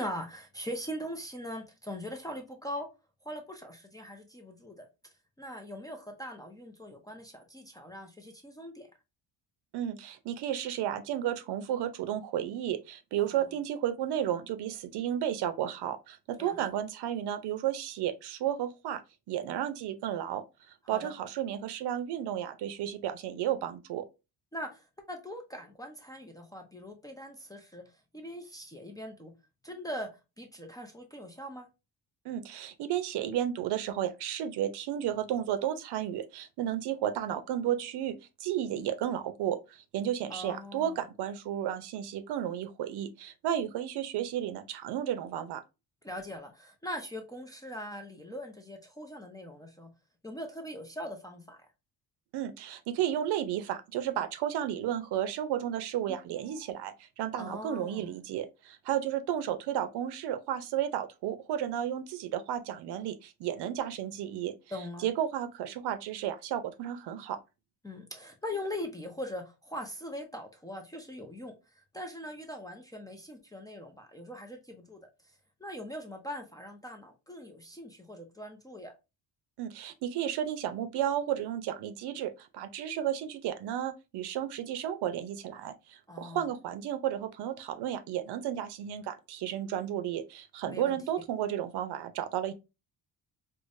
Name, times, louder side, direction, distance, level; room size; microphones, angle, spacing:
voice 1, 0.0-2.9 3.2-4.9 5.4-8.9 13.2-13.4 16.4-16.6 20.9-21.1 24.5-27.8 28.1-29.3 29.6-30.1 30.4-31.7 40.3-41.0 46.0-49.9 50.2-51.6 56.1-56.2 56.5-56.6 57.4-58.1 64.7-65.1 67.8-75.0 75.6-78.9 86.1-86.5 90.6-91.0, equal, 10° left, 0.3 m, -41 dB
voice 2, 9.7-19.0 19.3-20.4 20.9-24.0 32.2-45.6 52.3-64.5 65.0-67.4 79.6-92.5, right 10 dB, 75° right, 0.7 m, -33 dB
4.8 x 2.1 x 2.5 m
cardioid pair, 170°, 40 cm